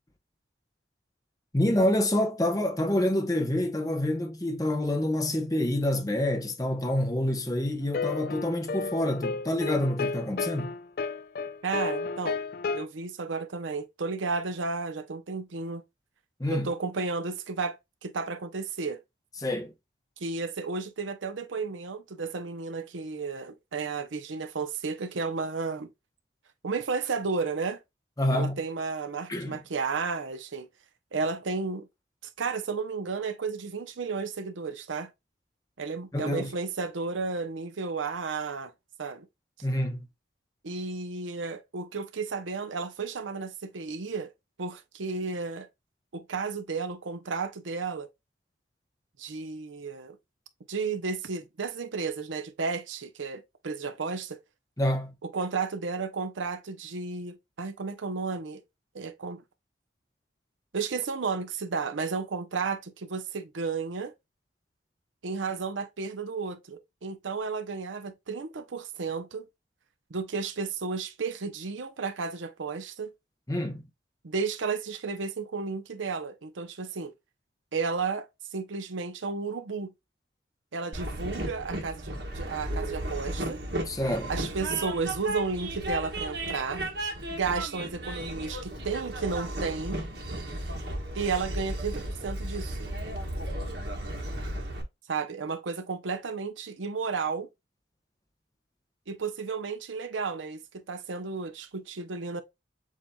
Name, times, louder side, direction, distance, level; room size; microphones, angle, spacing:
voice 1, 1.5-10.7 16.4-16.7 19.4-19.7 28.2-28.6 29.3-29.6 36.1-36.5 39.6-40.0 54.8-55.1 73.5-73.8 83.9-84.3, left 1 dB, 20° left, 0.9 m, -27 dB
sound 1, 7.9-12.9, left 4 dB, 50° left, 0.3 m, -32 dB
voice 2, 11.6-12.4 12.7-15.8 16.5-17.8 18.0-19.0 20.2-25.9 26.6-27.8 28.3-30.7 31.1-31.9 32.4-35.1 35.8-38.7 39.0-39.3 40.6-44.3 44.6-45.7 46.1-48.1 49.2-50.2 50.7-54.4 55.2-58.6 58.9-59.4 60.7-64.1 65.2-69.5 70.1-73.1 74.2-77.1 77.7-79.9 80.7-83.6 84.3-86.8 87.3-90.0 91.1-92.8 95.1-97.5 99.1-100.6 100.9-102.4, right 4 dB, 85° right, 0.7 m, -33 dB
Train, 80.9-94.8, right 1 dB, 60° right, 1.3 m, -34 dB
7.3 x 2.8 x 2.3 m
head